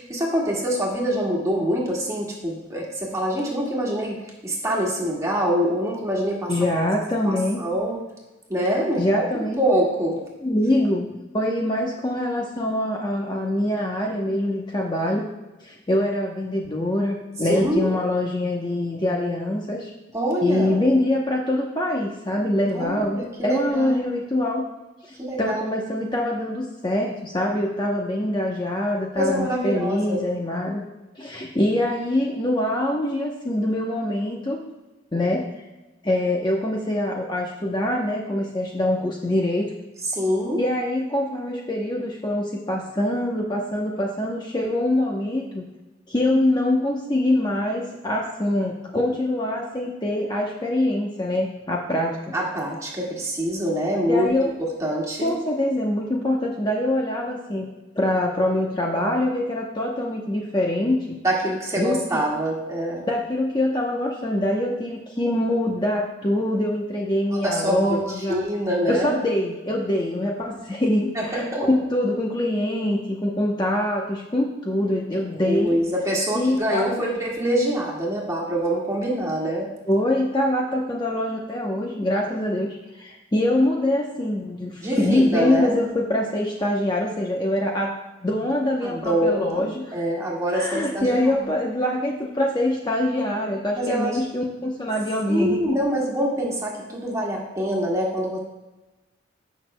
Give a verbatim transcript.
Isso aconteceu? Sua vida já mudou muito assim? Tipo, é que você fala, gente, nunca imaginei estar nesse lugar, ou, ou nunca imaginei passar já por essa situação, né? Já um também. pouco. Comigo, foi mais com relação à minha área mesmo de trabalho. Eu era vendedora, Sim. né? Tinha uma lojinha de, de alianças. Olha. E vendia para todo o país, sabe? Levava. Era uma loja virtual. Estava começando e estava dando certo, sabe? Eu estava bem engajada, estava muito feliz, animada. E aí, no auge, assim, do meu momento, né? É, eu comecei a, a estudar, né? Comecei a estudar um curso de Direito. Sim. E aí, conforme os períodos foram se passando, passando, passando, chegou um momento que eu não consegui mais, assim, continuar sem ter a experiência, né? A prática. A prática é preciso, né? Muito eu, importante. Com certeza, é muito importante. Daí eu olhava, assim, para o meu trabalho, eu vi que era totalmente diferente. Daquilo que você do, gostava. É. Daquilo que eu estava gostando. Daí eu tive que mudar tudo, eu entreguei minha loja. Rotina, né? Eu só dei, eu dei, eu repassei com tudo, com cliente, com contatos, com tudo, eu dei. Pois, a pessoa que e, ganhou foi privilegiada, né, Bárbara? Vamos combinar, né? Foi, tá lá tocando a loja até hoje, graças a Deus. E eu mudei assim, de, de vida, de né? Eu fui para ser estagiária, ou seja, eu era a dona da minha a própria dona. loja. É, agora sou estagiária. E aí eu larguei tudo para ser estagiária, eu acho mas que é menos acho... que um funcionário de alguém. Não, mas vamos pensar que tudo vale a pena, né? Quando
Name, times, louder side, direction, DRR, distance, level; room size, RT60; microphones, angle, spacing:
voice 1, 0.0-4.2 4.4-6.5 7.2-8.0 8.5-9.2 9.6-10.2 17.4-18.0 20.1-20.9 22.7-24.0 25.2-25.6 29.2-30.2 40.1-40.6 52.3-54.3 54.6-55.3 61.2-63.0 67.3-69.2 71.2-71.7 75.4-79.7 84.8-85.7 88.8-89.7 89.9-91.5 93.8-94.2 95.3-98.4, equal, 15° right, -3 dB, 1.8 m, -25 dB
voice 2, 6.5-7.6 9.0-9.6 10.4-11.1 11.3-15.2 15.6-19.9 20.4-24.7 25.4-30.8 31.2-34.6 35.1-35.6 36.0-39.7 40.5-45.6 46.1-52.2 54.1-54.5 55.2-57.7 57.9-61.2 61.8-62.2 63.1-68.4 68.9-75.8 76.3-77.2 79.9-82.7 82.9-88.0 88.2-90.0 90.5-95.8, left 1 dB, 25° left, -1 dB, 0.8 m, -24 dB
15.5 x 6.1 x 2.2 m, 1.1 s
head